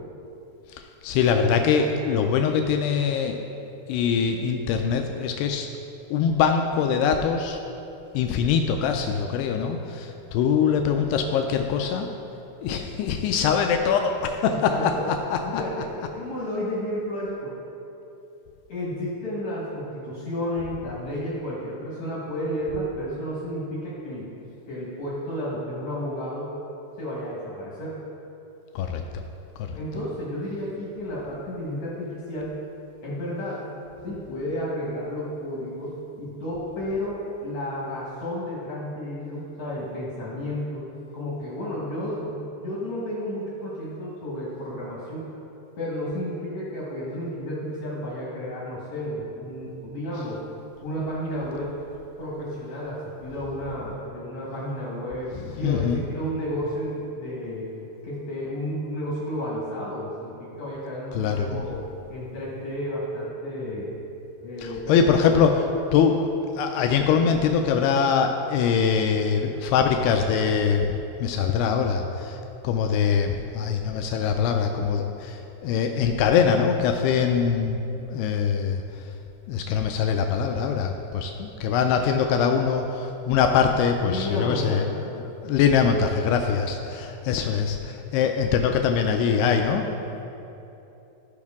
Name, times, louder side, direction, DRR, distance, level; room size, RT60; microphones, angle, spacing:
voice 1, 0.7-3.4 3.9-5.7 6.1-7.6 8.1-12.1 12.6-15.6 28.8-29.2 29.7-29.8 55.6-56.0 61.1-61.6 64.6-65.5 65.9-66.3 66.6-70.9 71.2-72.4 72.6-77.8 78.1-78.8 79.5-85.1 85.4-89.9, left 6 dB, 85° left, 4 dB, 2.3 m, -23 dB
voice 2, 14.5-15.1 15.4-17.6 18.7-24.3 24.7-26.5 27.0-28.0 29.7-32.6 33.0-33.6 34.0-40.9 41.1-45.3 45.8-50.4 50.8-51.7 52.2-57.7 58.0-61.8 62.1-63.9 64.4-65.5 84.1-85.0, equal, 65° left, -6 dB, 1.8 m, -32 dB
15.0 x 5.4 x 3.6 m, 3.0 s
omnidirectional pair, 5.1 m